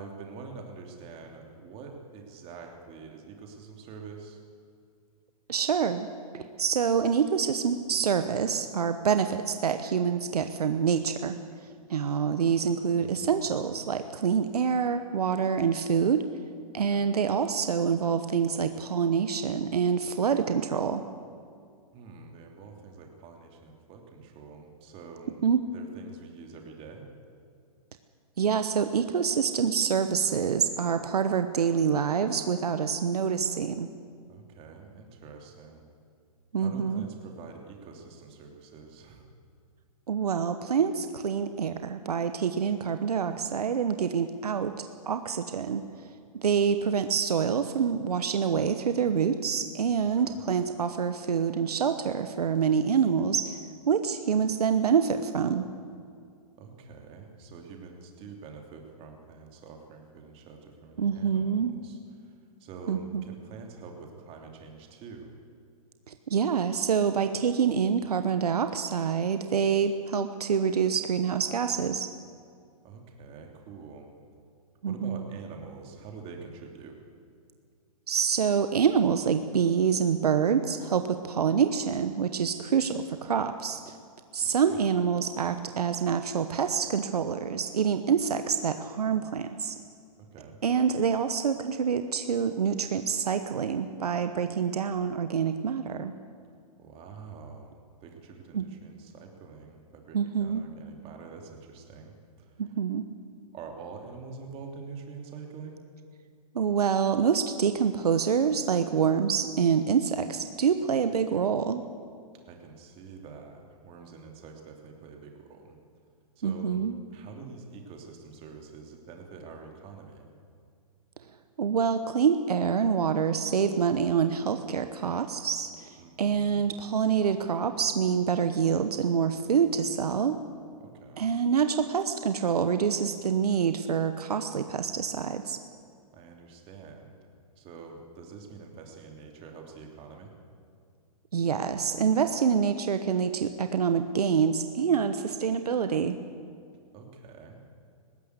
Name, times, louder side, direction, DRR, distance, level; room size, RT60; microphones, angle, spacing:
voice 1, 0.0-4.4 13.0-13.5 16.8-17.1 21.9-25.4 25.7-27.0 34.3-35.8 36.6-39.3 50.2-50.4 56.6-65.3 72.8-74.1 74.9-76.9 84.4-84.9 90.2-90.6 96.8-102.6 103.5-105.7 112.5-115.8 116.4-116.8 117.1-120.3 126.0-126.6 130.8-131.3 136.1-137.3 137.6-140.3 146.9-147.6, right 5 dB, 30° right, 2 dB, 3.1 m, -46 dB
voice 2, 5.5-6.1 6.3-11.4 11.9-16.2 16.7-21.0 25.4-25.6 28.4-33.9 36.5-37.1 40.1-44.7 45.1-45.8 46.3-53.6 53.9-55.7 61.0-61.7 62.9-63.2 66.1-72.1 74.8-75.2 78.1-84.0 84.3-89.7 90.6-96.1 98.5-98.7 100.1-100.6 102.6-103.0 106.5-111.8 116.4-116.9 121.6-130.4 131.2-135.6 141.3-146.2, right 7 dB, 80° right, 9 dB, 1.1 m, -26 dB
19.5 x 17.0 x 8.2 m, 2.2 s
hypercardioid pair, 130°, 20 cm